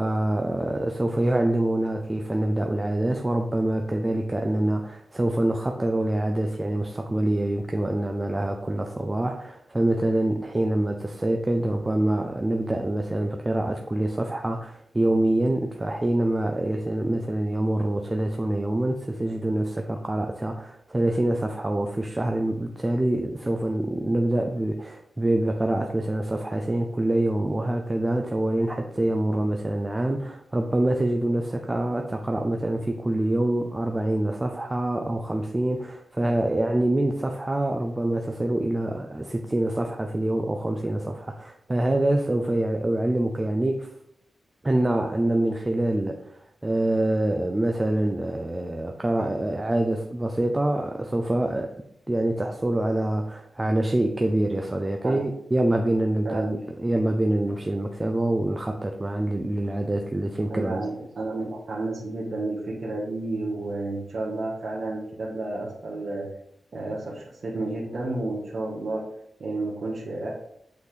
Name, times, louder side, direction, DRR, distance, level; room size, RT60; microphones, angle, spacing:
voice 1, 0.0-43.9 44.6-46.3 46.6-51.7 52.1-60.8, right 1 dB, 15° right, 3 dB, 0.6 m, -25 dB
voice 2, 56.2-56.6 60.5-66.3 66.7-69.0 69.4-70.3, right 2 dB, 55° right, -6 dB, 1.7 m, -31 dB
8.2 x 4.3 x 5.0 m, 0.74 s
wide cardioid pair, 150°, 0 cm